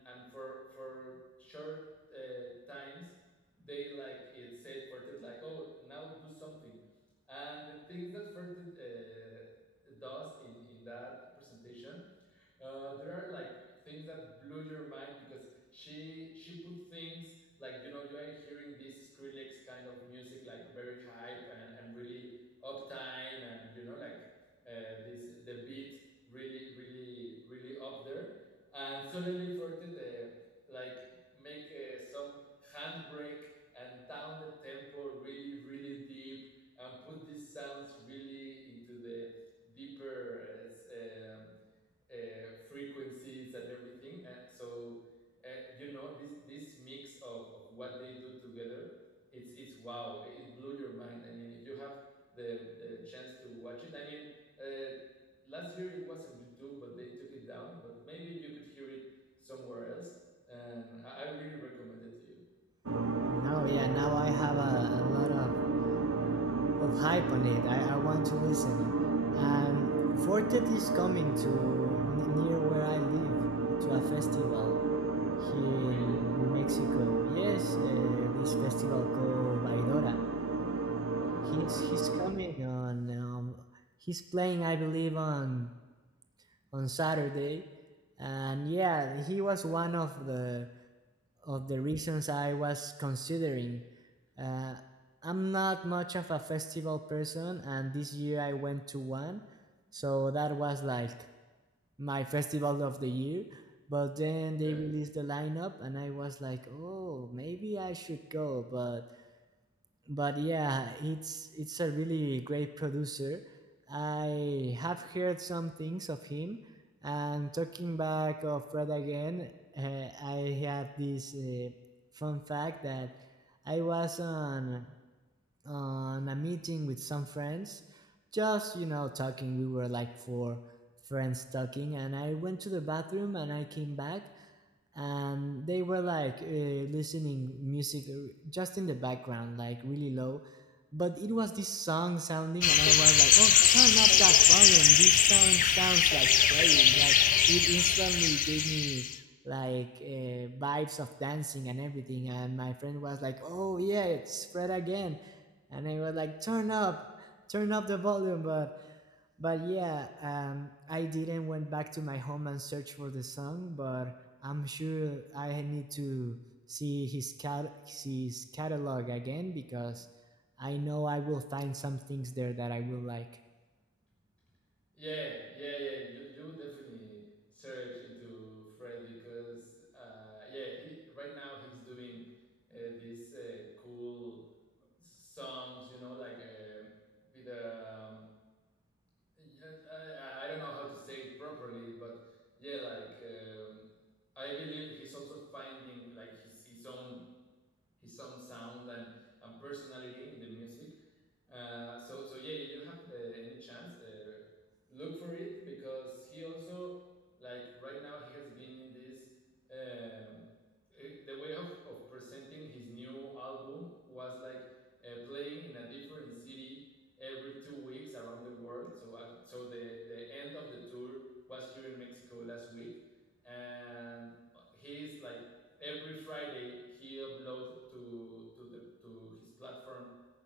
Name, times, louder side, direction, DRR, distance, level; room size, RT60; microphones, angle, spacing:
voice 1, 0.0-1.8 2.1-3.1 3.6-6.8 7.3-9.5 9.9-12.0 12.3-13.5 13.9-15.4 15.7-17.3 17.6-22.3 22.6-24.2 24.6-25.9 26.3-28.3 28.7-30.3 30.7-31.1 31.3-33.3 33.7-36.4 36.8-39.3 39.7-41.5 42.1-45.0 45.4-48.9 49.3-52.0 52.3-54.3 54.6-54.9 55.4-59.0 59.4-60.1 60.5-62.4 75.8-76.3 81.2-82.5 104.6-104.8 174.9-177.2 177.5-182.3 182.7-184.4 184.8-186.9 187.3-188.3 189.4-193.9 194.4-197.2 198.0-199.1 199.4-200.9 201.5-204.4 204.9-206.9 207.4-209.3 209.7-210.5 210.9-214.6 215.0-216.8 217.2-221.2 221.5-222.9 223.4-225.4 225.8-230.0, right 2 dB, 5° left, -4 dB, 5.8 m, -46 dB
sound 1, 62.9-82.3, right 4 dB, 65° right, 1.1 m, -31 dB
voice 2, 63.3-65.5 66.8-68.9 69.3-73.4 73.8-74.8 75.4-80.2 81.5-83.6 84.1-85.7 86.7-87.6 88.2-90.7 91.4-93.8 94.4-94.8 95.2-99.4 99.9-101.1 102.0-103.6 103.9-109.0 110.1-113.4 113.9-116.6 117.0-121.7 122.1-123.1 123.6-124.9 125.6-128.1 128.3-130.6 131.1-134.5 134.9-140.6 140.9-149.0 149.4-155.4 155.7-159.0 159.4-164.1 164.4-166.4 166.7-170.1 170.6-173.3, right 2 dB, 20° right, 10 dB, 0.6 m, -35 dB
sound 2, 142.6-149.1, left 10 dB, 40° left, 0.5 m, -22 dB
14.0 x 11.0 x 9.2 m, 1.3 s
head